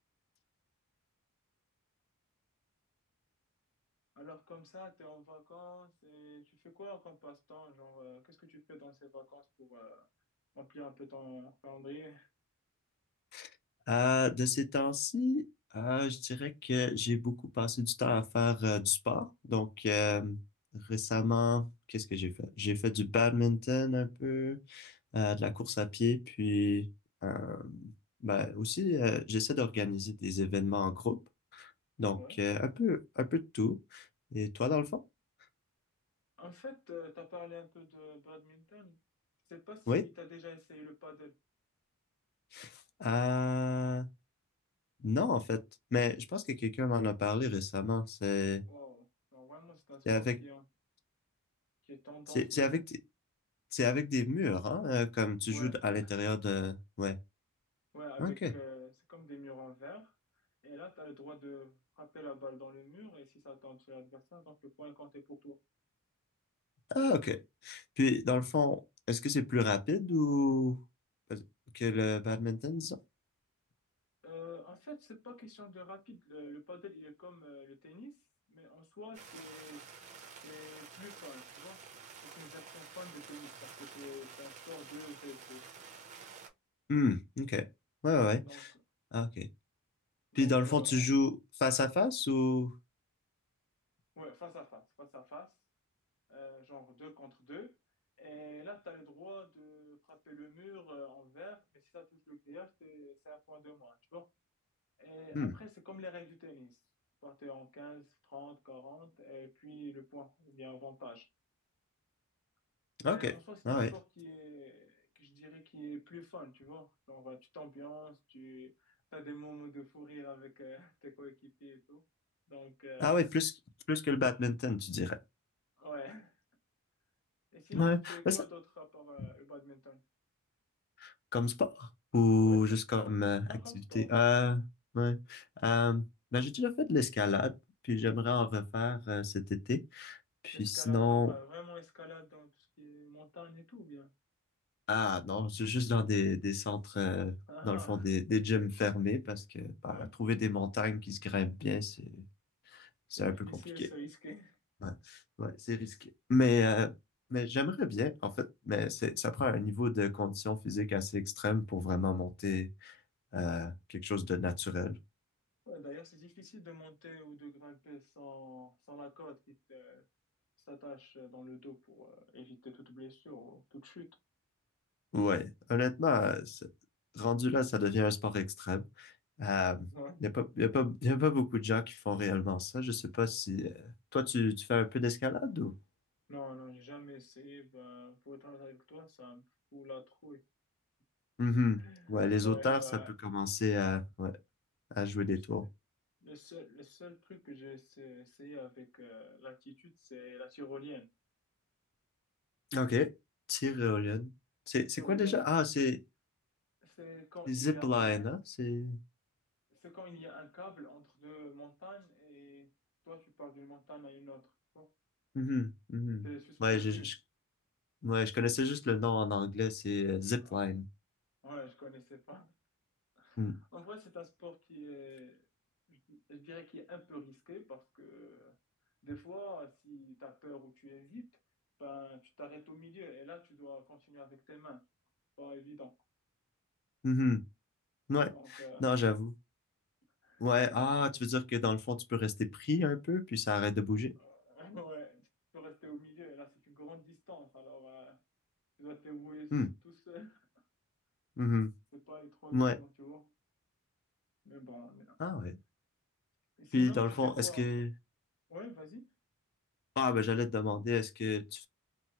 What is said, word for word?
Alors comme ça, tu es en vacances et tu fais quoi comme passe-temps? Genre, euh, qu'est-ce que tu fais dans ces vacances pour euh, remplir un peu ton calendrier? Euh, de ces temps-ci, euh, je dirais que j'ai beaucoup passé du temps à faire euh, du sport. Donc, euh, récemment, qu'est-ce que j'ai fait? J'ai fait du badminton un peu, euh, de la course à pied, puis euh, ben, aussi, euh, j'essaie d'organiser des événements en groupe. Donc, Ouais. euh, un peu, un peu de tout. Et toi, dans le fond? En fait, tu as parlé un peu de badminton. Je sais pas si Oui? tu as déjà essayé le paddle. Euh, non, en fait. Mais je pense que quelqu'un m'en a parlé récemment. C'est, Wow. Donc, vraiment, c'est un c'est sport qui, avec, est- qui est c'est, c'est tendancieux. avec des, c'est avec des murs, hein, euh, comme tu joues Ouais. à l'intérieur de... Ouais. Ouais, Ok. avec, euh, c'est comme des murs en verre. Et là, tu as le droit de frapper la balle dans le mur et si ça tombe sur l'adversaire, donc le point est compté pour toi. Ah, ok. Puis, dans le fond, est-ce que c'est plus rapide ou que le badminton, disons? Euh, en fait, c'est pas question de rapide. Le, le paddle, il est comme euh, le tennis, mais en soi, c'est c'est plus fun, tu vois. C'est une version fun de tennis parce que c'est c'est un sport de V deux. Hmm, ok. Ouais, ouais, ouais. Donc, Ah, ok. Puis, dans le donc fond, tu euh, joues face à face ou... ouais, face à face, face à face, euh, genre deux contre deux. Et là, tu as le droit de frapper le mur euh, en vert, mais si ça touche le grillage, c'est c'est un point de moins, tu vois. Et Hmm, après, c'est comme les règles du tennis. Vous partez en quinze, trente, quarante, et puis le point, ou bien avantage. ok. Mais en soi, c'est Ah, un ouais. sport qui est, que je dirais, qui est plus fun, tu vois. Genre, euh, tu t'ambiances, tu as des moments de fou rire avec euh, tes coéquipiers et tout. Donc, Ah, euh, ouais, plus, plus que le badminton, tu dirais. ouais. Et sinon, Ouais. tu fais Ouais, quoi ça- d'autre à part euh, le badminton? Comme sport Ouais, ou comme juste sport. comme euh, Non, comme activité? sport. Euh, ouais. Euh, ben, j'ai déjà fait de l'escalade, puis j'aimerais en refaire euh, cet été. Puis Escalade, genre sinon, euh, vraiment escalade dans tout ce qui est montagne et tout, ou bien? ah non, c'est juste dans des, des centres, euh, dans le fond, Ah, des, des gyms fermés parce que ah, bah, ouais, trouver des montagnes qui se grimpent bien, c'est, c'est c'est un peu difficile, c'est compliqué. risqué. Ouais, ouais, c'est risqué. Mais, euh, mais j'aimerais bien, en fait, mais c'est, ça prend un niveau de condition physique assez extrême pour vraiment monter euh, quelque chose de naturel. Ouais, d'ailleurs, c'est difficile de monter ou de grimper sans, sans la corde qui te- s'attache dans le dos pour euh, éviter toute blessure ou toute chute. Ouais, honnêtement, euh, c'est- rendu là, ça devient un sport extrême. Euh, Ouais. Il n'y a pas, y a pas, y a pas beaucoup de gens qui font réellement ça. Je sais pas si... euh, toi, tu, tu fais un peu d'escalade ou... Non, non, j'ai jamais essayé. Ben, pour être honnête avec toi, ça me fout la trouille. Mhm. Ouais, les auteurs, D'ailleurs, ça euh, peut commencer à, ouais, à jouer des tours. le seul, le seul truc que j'ai essa- essayé avec euh, l'altitude, c'est la tyrolienne. OK. Tir éolienne. C'est, c'est quoi déjà? Tyrolienne, Ah, c'est c'est quand c'est il y a zipline, un, hein? C'est... c'est quand il y a un câble entre deux montagnes et toi, tu pars d'une montagne à une autre. Bon, Mhm, mhm. c'est Ouais, je, je, suspendu. ouais, je connaissais juste le nom en anglais, c'est euh, zipline. Ouais, je connaissais pas. Hmm. En vrai, c'est un sport qui est, je je dirais, qui est un peu risqué parce que des fois, si tu as peur ou tu hésites, ben, tu t'arrêtes au milieu et là, tu dois continuer avec tes mains. Pas évident. Mhm. Ouais. Donc, euh, Non, j'avoue. Ouais, ah, tu veux dire que dans le fond, tu peux rester pris un peu, puis ça arrête de bouger? ouais, tu peux rester au milieu et là, c'est une grande distance. Alors, euh, tu dois te débrouiller Hmm. tout seul. Mhm. C'est pas trop Ouais. évident, tu vois. Mais bon, mais non. Ah ouais. Et Puis sinon, dans le tu fais fond, est-ce quoi? que... Ouais, vas-y. Ah, ben j'allais te demander, est-ce que tu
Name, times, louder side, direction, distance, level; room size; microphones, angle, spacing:
voice 1, 4.2-6.4 6.7-10.0 10.5-12.3 20.0-20.2 32.2-32.4 36.4-39.0 39.5-41.3 48.7-49.0 49.3-50.6 51.9-52.8 55.5-56.1 57.9-60.1 60.6-65.6 74.2-78.2 78.5-79.8 80.4-81.8 82.2-85.6 88.4-88.6 90.3-91.1 94.2-95.5 96.3-97.7 98.2-101.6 101.9-104.2 105.0-106.8 107.2-111.3 113.0-121.3 121.6-122.0 122.5-123.2 125.8-126.3 127.5-130.0 132.4-133.1 133.5-134.1 140.5-144.1 146.9-147.0 147.5-148.1 149.8-150.1 153.2-154.6 165.7-169.4 169.7-170.0 170.7-174.1 179.7-180.2 186.3-189.4 189.7-190.4 191.8-193.1 195.2-195.6 196.2-201.1 204.9-205.6 206.8-208.3 209.8-212.7 213.0-214.9 216.2-217.1 220.4-220.6 221.4-222.5 223.2-225.4 225.9-228.5 229.0-231.3 231.8-234.8 235.4-235.9 238.3-239.1 240.2-240.5 240.7-241.2 244.2-245.2 245.5-248.2 248.8-249.6 250.1-250.4 252.1-253.3 254.4-255.2 256.6-257.7 258.5-259.1, left 2 dB, 75° left, 0.8 m, -49 dB
voice 2, 13.9-15.4 15.7-20.4 20.7-26.9 27.2-27.9 28.2-31.2 31.5-31.7 32.0-34.1 34.3-35.0 39.9-40.0 42.5-42.7 43.0-44.1 45.0-45.6 45.9-48.6 50.1-50.3 52.3-53.0 53.7-57.2 58.2-58.5 66.9-67.4 67.6-68.8 69.1-70.8 71.3-71.4 71.7-73.0 86.9-87.7 88.0-88.7 89.1-89.5 90.4-92.7 105.3-105.5 113.0-113.3 113.7-113.9 123.0-123.5 123.9-125.2 127.7-128.4 131.0-133.5 133.9-134.6 134.9-136.0 136.3-137.5 137.8-140.2 140.4-141.3 144.9-147.4 147.6-152.2 152.7-153.5 153.8-153.9 154.8-156.9 157.3-158.3 158.7-163.0 163.3-165.0 175.1-176.6 177.1-179.1 179.4-179.9 180.2-185.7 191.4-191.8 192.1-192.8 193.2-194.3 195.0-195.6 202.7-203.1 203.5-204.3 204.7-206.0 207.5-209.0 215.3-216.2 216.6-217.1 218.0-220.8 223.4-223.6 237.0-237.4 238.1-239.3 240.4-244.1 249.5-249.7 251.4-251.7 252.5-252.8 255.2-255.6 256.7-257.9 260.0-261.7, left 4 dB, 45° left, 0.3 m, -31 dB
sound 1, 79.1-86.5, right 5 dB, 30° right, 0.5 m, -51 dB
2.9 x 2.2 x 2.8 m
head